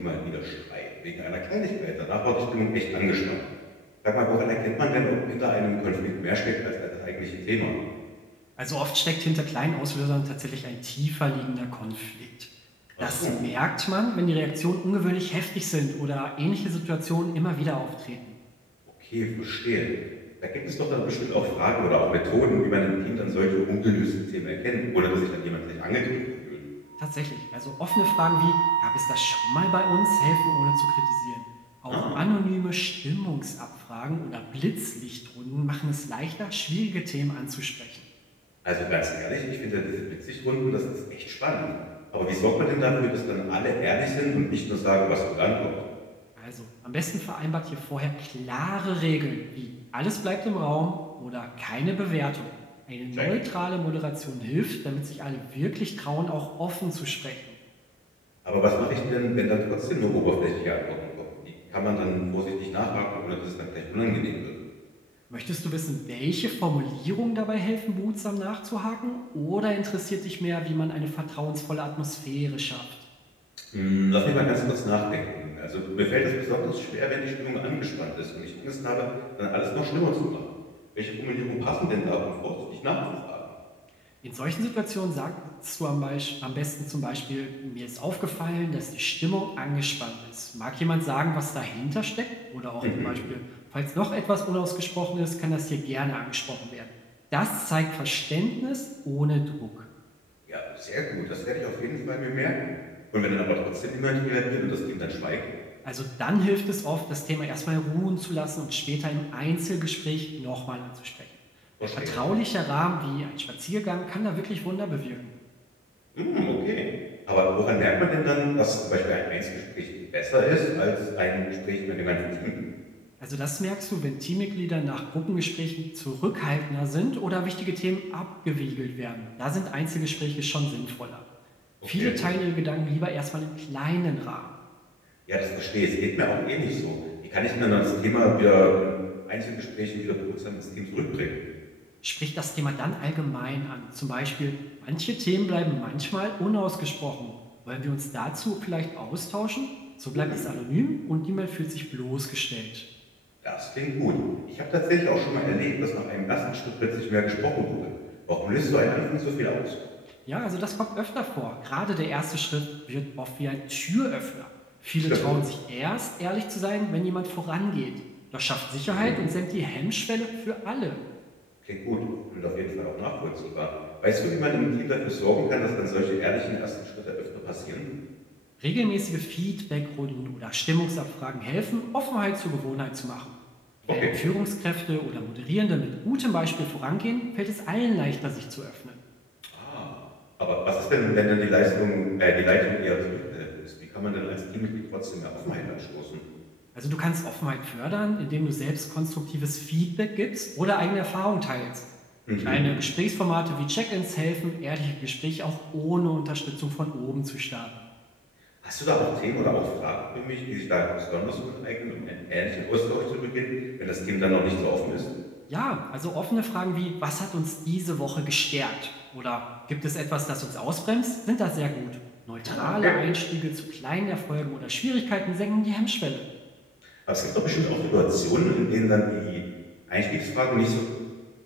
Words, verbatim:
Mal wieder Streit wegen einer Kleinigkeit. Danach war die Stimmung echt angespannt. Sag mal, woran erkennt man denn, ob hinter einem Konflikt mehr steckt als das eigentliche Thema? Also oft steckt hinter kleinen Auslösern tatsächlich ein tiefer liegender Konflikt. Das so. merkt man, wenn die Reaktionen ungewöhnlich heftig sind oder ähnliche Situationen immer wieder auftreten. Okay, verstehe. Da gibt es doch dann bestimmt auch Fragen oder auch Methoden, wie man im Team dann solche ungelösten Themen erkennt, ohne dass sich dann jemand sich angegriffen fühlt. Tatsächlich. Also offene Fragen wie, gab es das schon mal bei uns, helfen ohne zu kritisieren. Auch ah. anonyme Stimmungsabfragen oder Blitzlichtrunden machen es leichter, schwierige Themen anzusprechen. Also ganz ehrlich, ich finde diese Blitzlichtrunden, das ist echt spannend. Aber wie sorgt man denn dafür, dass dann alle ehrlich sind und nicht nur sagen, was gut ankommt? Also, am besten vereinbart ihr vorher klare Regeln, wie alles bleibt im Raum oder keine Bewertung. Eine neutrale Moderation hilft, damit sich alle wirklich trauen, auch offen zu sprechen. Aber was mache ich denn, wenn dann trotzdem nur oberflächliche Antworten kommen? Wie kann man dann vorsichtig nachhaken, ohne dass es dann gleich unangenehm wird? Möchtest du wissen, welche Formulierungen dabei helfen, behutsam nachzuhaken? Oder interessiert dich mehr, wie man eine vertrauensvolle Atmosphäre schafft? Hm, lass mich mal ganz kurz nachdenken. Also mir fällt es besonders schwer, wenn die Stimmung angespannt ist und ich Angst habe, dann alles noch schlimmer zu machen. Welche Formulierungen passen denn da, um vorsichtig nachzufragen? In solchen Situationen sagst du am, Beisp- am besten zum Beispiel, mir ist aufgefallen, dass die Stimmung angespannt ist. Mag jemand sagen, was dahinter steckt? Oder auch mhm. zum Beispiel, falls noch etwas unausgesprochen ist, kann das hier gerne angesprochen werden. Das zeigt Verständnis ohne Druck. Ja, sehr gut. Das werde ich auf jeden Fall mir merken. Und wenn dann aber trotzdem niemand reagiert und das Team dann schweigt? Also dann hilft es oft, das Thema erstmal ruhen zu lassen und später im Einzelgespräch nochmal anzusprechen. Ein vertraulicher Rahmen wie ein Spaziergang kann da wirklich Wunder bewirken. Hm, okay. Aber woran merkt man denn dann, dass zum Beispiel ein Einzelgespräch besser ist als ein Gespräch mit dem ganzen Team? Also das merkst du, wenn Teammitglieder nach Gruppengesprächen zurückhaltender sind oder wichtige Themen abgewiegelt werden. Da sind Einzelgespräche schon sinnvoller. Okay. Viele teilen ihre Gedanken lieber erstmal im kleinen Rahmen. Ja, das verstehe ich. Es geht mir auch eh nicht so. Wie kann ich denn dann das Thema wieder in Einzelgesprächen wieder behutsam ins Team zurückbringen? Sprich das Thema dann allgemein an. Zum Beispiel, manche Themen bleiben manchmal unausgesprochen. Wollen wir uns dazu vielleicht austauschen? So bleibt es anonym und niemand fühlt sich bloßgestellt. Das klingt gut. Ich habe tatsächlich auch schon mal erlebt, dass nach einem ersten Schritt plötzlich mehr gesprochen wurde. Warum löst so ein Anfang so viel aus? Ja, also das kommt öfter vor. Gerade der erste Schritt wird oft wie ein Türöffner. Viele trauen sich erst, ehrlich zu sein, wenn jemand vorangeht. Das schafft Sicherheit und senkt die Hemmschwelle für alle. Klingt gut und auf jeden Fall auch nachvollziehbar. Weißt du, wie man im Team dafür sorgen kann, dass dann solche ehrlichen ersten Schritte öfter passieren? Regelmäßige Feedbackrunden oder Stimmungsabfragen helfen, Offenheit zur Gewohnheit zu machen. Wenn okay. Führungskräfte oder Moderierende mit gutem Beispiel vorangehen, fällt es allen leichter, sich zu öffnen. Ah, aber was ist denn, wenn dann die, Leistung, äh, die Leitung eher zurückgehalten ist? Wie kann man denn als Teammitglied trotzdem mehr Offenheit anstoßen? Also du kannst Offenheit fördern, indem du selbst konstruktives Feedback gibst oder eigene Erfahrungen teilst. Mhm. Kleine Gesprächsformate wie Check-ins helfen, ehrliche Gespräche auch ohne Unterstützung von oben zu starten. Hast du da auch Themen oder auch Fragen für mich, die sich da besonders gut eignen, um einen ähnlichen Austausch zu beginnen, wenn das Team dann noch nicht so offen ist? Ja, also offene Fragen wie, was hat uns diese Woche gestärkt? Oder gibt es etwas, das uns ausbremst? Sind da sehr gut. Neutrale ja. Einstiege zu kleinen Erfolgen oder Schwierigkeiten senken die Hemmschwelle. Aber es gibt doch bestimmt auch Situationen, in denen dann die Einstiegsfragen nicht so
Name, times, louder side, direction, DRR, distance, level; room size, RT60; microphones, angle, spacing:
voice 1, 0.0-3.4 4.0-7.7 13.0-13.3 19.1-19.8 20.5-26.1 26.4-26.6 31.9-32.2 38.6-40.8 41.1-41.7 42.1-45.8 53.2-53.3 58.4-61.3 61.7-64.5 73.7-79.0 79.4-80.4 81.0-82.5 82.8-83.0 83.3-83.4 92.8-93.1 100.5-102.7 103.1-105.4 111.8-112.2 116.1-116.8 117.3-122.5 132.0-132.1 135.3-136.9 137.3-141.3 150.1-150.4 153.4-154.2 154.5-154.6 154.9-156.6 157.0-157.9 158.3-159.7 165.1-165.2 168.8-169.1 171.7-172.0 172.3-173.7 174.0-177.1 177.4-177.8 184.0-184.1 189.5-190.0 190.4-193.5 193.9-194.7 195.1-196.1 202.3-202.6 208.6-213.5 213.8-215.0 222.4-222.9 227.1-229.4 229.9-230.8, left 1 dB, 75° left, -4 dB, 4.3 m, -26 dB
voice 2, 8.6-12.3 13.0-18.3 27.0-31.4 31.8-38.1 46.4-52.5 52.9-57.6 65.3-72.8 84.2-85.3 85.6-93.4 93.7-96.9 97.3-99.8 105.8-111.1 111.8-115.2 123.2-131.2 131.8-134.5 142.0-144.5 144.8-147.3 147.7-149.7 150.0-152.8 160.3-164.5 164.8-167.9 168.3-171.0 178.6-183.3 183.9-189.0 196.7-201.7 202.4-207.7 215.5-219.4 219.7-221.9 222.3-226.2, equal, 5° left, 0 dB, 1.0 m, -29 dB
Wind instrument woodwind instrument, 26.9-31.3, right 7 dB, 70° right, 0.7 m, -24 dB
19.5 x 7.5 x 4.8 m, 1.3 s
head